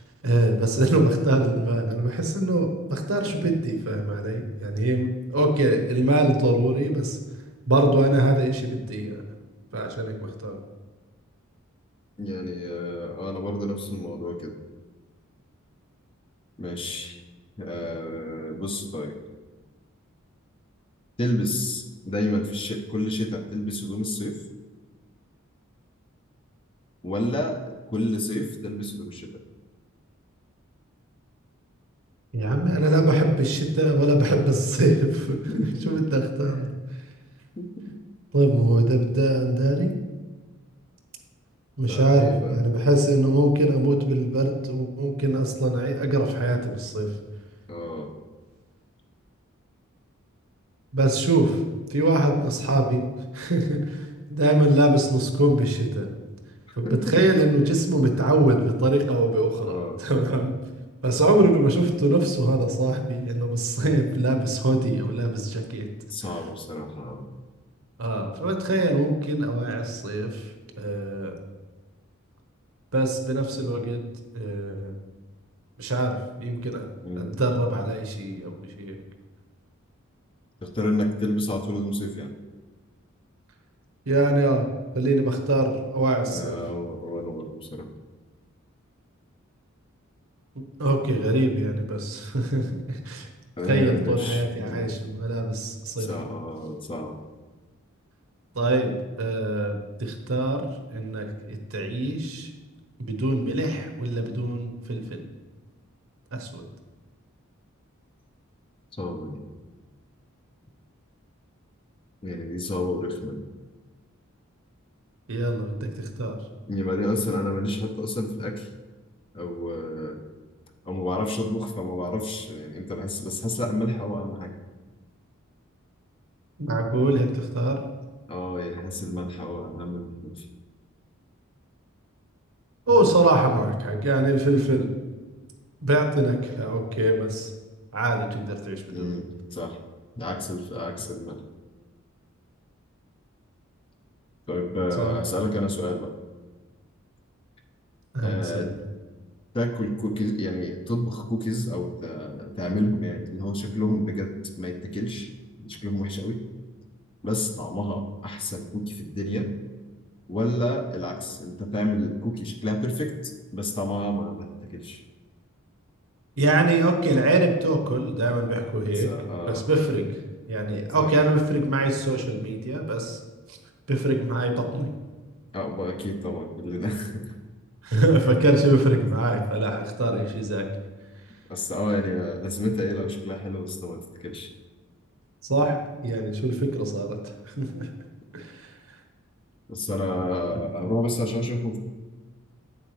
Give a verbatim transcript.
آآ بس إنه باختار المال، أنا باحس إنه باختار شو بدي، فاهم علي؟ يعني هي أوكي المال ضروري، بس برضه أنا هذا إشي بدي إياه أنا، فعشان هيك باختاره. يعني آه، انا برضه نفس الموضوع كده. ماشي. آه بص طيب، تلبس دايما في الش... كل شتاء تلبس هدوم الصيف، ولا كل صيف تلبس هدوم الشتاء؟ يا عمي أنا لا باحب الشتا ولا باحب الصيف شو بدي أختار؟ طيب ما هو إذا بدي أنداري مش طب ليه عارف، بقى؟ يعني باحس إنه ممكن أموت بالبرد، وممكن أصلًا أعي أقرف حياتي بالصيف. اه. بس شوف، في واحد من أصحابي دائما لابس نص كم بالشتاء، فبتخيل إنه جسمه متعود بطريقة أو بأخرى اه. تمام. بس عمري ما شفته نفسه هذا صاحبي إنه بالصيف لابس هودي أو لابس جاكيت. صعب بصراحة. آه فبتخيل ممكن أواعي الصيف. آه بس بنفس الوقت آه مش عارف، يمكن مم. أتدرب على شيء أو شيء هيك. تختار انك تلبس على طول هدوم صيف يعني؟ يعني آه خليني بختار أواعي الصيف. آه وانا برضه بصراحة. اوكي غريب يعني بس آه تخيل طول ماشي. حياتي عايش بملابس صيفي. صعب صعب. طيب أه تختار انك تعيش بدون ملح ولا بدون فلفل اسود؟ صعبة دي، يعني دي صعبة ورخمة. يلا بدك تختار. يعني بعدين اصلا انا ماليش حتى اصلا في الاكل، او او ما بعرفش اطبخ، فما بعرفش يعني امتى بحس، بس حاسس لا الملح هو اهم حاجه. معقول هيك تختار؟ اه يعني حاسس الملح هو اهم من الفلفل. هو صراحة معك حق، يعني الفلفل بيعطي نكهة اوكي، بس عادي تقدر تعيش بدونه. امم صح، عكس الف... عكس الملح. طيب آه، صح. اسالك انا سؤال بقى. آه آه، سأل. تاكل كوكيز، يعني تطبخ كوكيز او ت- تعملهم، يعني اللي هو شكلهم بجد ما يتاكلش، شكلهم وحش قوي، بس طعمها احسن كوكي في الدنيا، ولا العكس، انت تعمل كوكي شكلها بيرفكت بس طعمها ما ما تتاكلش؟ يعني اوكي العيلة بتاكل دائما بيحكوا س- هيك، بس اه. بفرق. يعني اوكي انا بفرق معي السوشيال ميديا، بس بفرق معي بطني. اه اكيد طبعا كلنا. فكر شو بفرق معي، فلا اختار شيء زاكي. بس اه يعني لازمتها ايه لو شكلها حلو بس ما تتاكلش؟ صح، يعني شو الفكرة صارت. بس انا هروح بس عشان اشوف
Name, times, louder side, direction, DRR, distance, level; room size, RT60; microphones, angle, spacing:
voice 1, 0.2-7.2 7.7-9.2 9.7-10.6 32.3-36.7 38.3-40.0 41.8-47.1 50.9-51.6 51.9-53.0 53.3-56.1 56.8-60.5 61.0-65.9 68.0-70.3 70.8-71.3 72.9-74.0 74.3-74.9 75.8-76.9 77.2-78.9 84.1-84.6 84.9-86.6 90.8-93.3 93.7-96.3 98.5-98.9 99.2-100.6 100.9-102.5 103.0-105.2 106.3-106.6 115.3-115.9 116.2-116.3 126.6-127.8 132.9-134.9 135.8-137.5 137.9-139.2 145.0-145.1 148.1-148.7 166.4-169.1 169.5-170.0 170.5-173.2 173.9-174.9 177.8-180.7 185.5-185.8 186.0-187.2 187.6-187.9 188.3-188.5, right 1 dB, 70° right, 5 dB, 1.0 m, -23 dB
voice 2, 3.2-3.5 12.2-14.6 16.6-17.2 17.6-19.1 21.2-24.4 27.0-27.6 27.9-29.3 35.3-36.0 36.4-36.8 37.6-38.0 41.9-42.6 47.7-48.1 56.7-57.2 59.6-60.0 66.1-67.2 77.0-77.4 80.6-82.3 86.3-87.9 93.6-94.9 96.0-97.2 109.0-109.4 112.2-113.4 116.7-118.7 119.3-120.2 120.9-124.5 127.1-127.3 128.3-130.3 138.9-139.8 140.2-141.4 144.5-146.1 148.2-148.7 149.5-155.3 155.6-156.4 157.2-159.5 160.3-165.0 168.8-169.7 171.0-171.1 175.5-177.2 178.4-178.6 181.5-184.5 189.7-191.8, left 1 dB, 25° left, 5 dB, 0.7 m, -30 dB
8.8 x 7.2 x 3.3 m, 1.3 s
head